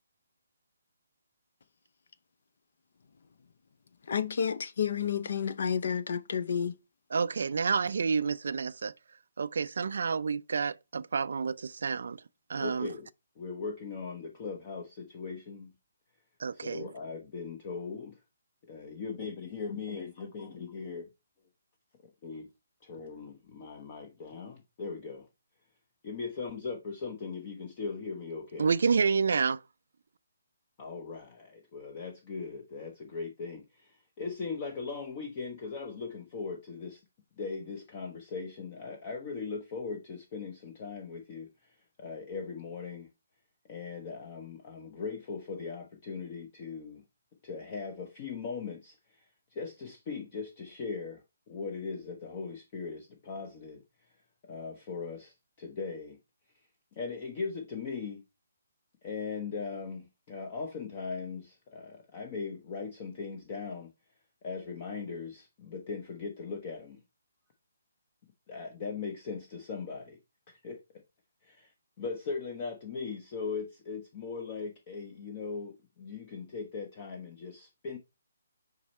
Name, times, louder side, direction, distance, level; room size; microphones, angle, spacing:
voice 1, 4.1-6.8, left 7 dB, 60° left, 0.7 m, -30 dB
voice 2, 7.1-8.9 9.4-12.2 12.5-12.9 16.4-16.9 28.6-29.6, right 5 dB, 70° right, 0.3 m, -29 dB
voice 3, 12.6-13.1 13.4-15.7 16.5-18.2 18.7-21.1 22.2-22.5 22.8-25.3 26.0-28.8 30.8-37.0 37.4-43.1 43.7-47.0 47.4-54.1 54.4-56.2 56.9-58.2 59.0-63.9 64.4-67.0 68.5-70.2 70.5-70.8 71.4-78.0, left 5 dB, 30° left, 0.9 m, -39 dB
5.3 x 4.8 x 4.2 m
hypercardioid pair, 160°, 0 cm